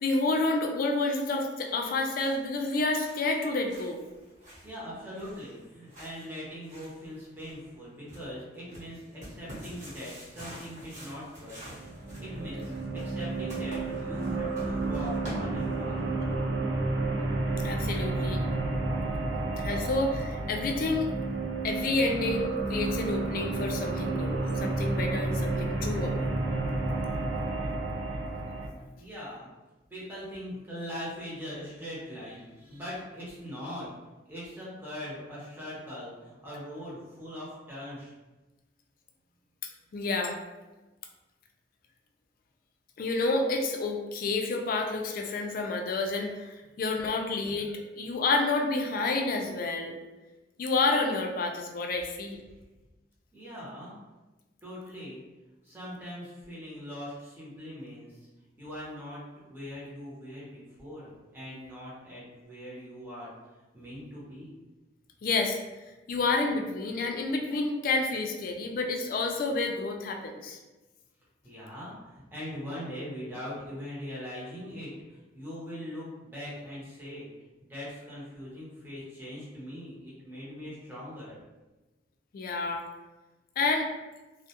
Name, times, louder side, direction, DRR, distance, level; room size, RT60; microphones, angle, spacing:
voice 1, 0.0-4.0 17.6-18.4 19.6-21.1 21.6-26.2 39.9-40.4 43.0-50.0 50.6-52.4 65.2-65.6 66.1-70.6 82.3-82.9 83.6-83.9, left 3 dB, 55° left, 3 dB, 0.3 m, -29 dB
sound 1, 1.8-16.0, equal, 45° right, 1.0 m, -48 dB
voice 2, 4.6-11.6 12.2-16.1 29.0-29.5 29.9-33.9 34.3-38.1 53.3-53.9 54.6-55.2 55.6-58.3 58.6-63.3 63.7-64.5 71.4-77.3 77.6-81.4, equal, 15° right, -8 dB, 0.7 m, -41 dB
sound 2, 11.7-28.7, right 2 dB, 80° right, 0.4 m, -31 dB
2.2 x 2.1 x 2.8 m, 1.1 s
head